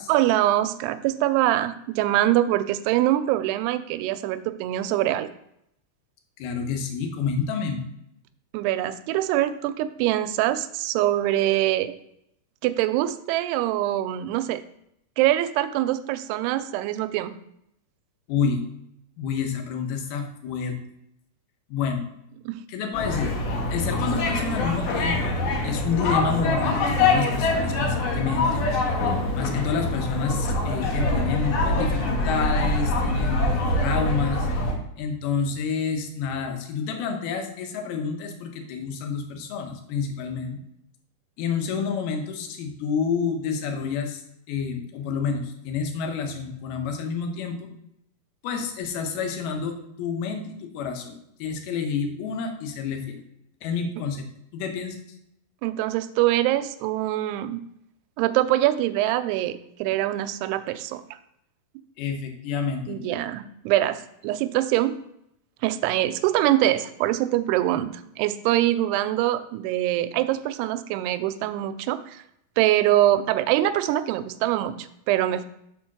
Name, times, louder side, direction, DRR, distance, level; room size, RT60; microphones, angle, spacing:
voice 1, 0.1-5.3 8.5-12.0 12.6-14.6 15.2-17.3 22.5-22.6 55.6-57.6 58.2-61.0 62.9-64.9 65.6-72.2 72.6-75.5, right 14 dB, 85° right, 12 dB, 2.5 m, -24 dB
voice 2, 6.4-7.9 18.3-18.7 19.2-20.8 21.7-22.0 22.7-23.3 23.7-25.4 25.6-28.7 29.3-33.5 33.8-34.5 35.0-40.6 41.4-44.2 44.5-47.7 48.4-53.2 53.6-55.0 62.0-63.2, left 6 dB, 75° left, 4 dB, 2.8 m, -29 dB
sound 1, 22.9-34.7, left 2 dB, 50° left, 2.2 m, -24 dB
6.2 x 4.9 x 5.9 m, 0.78 s
omnidirectional pair, 4.7 m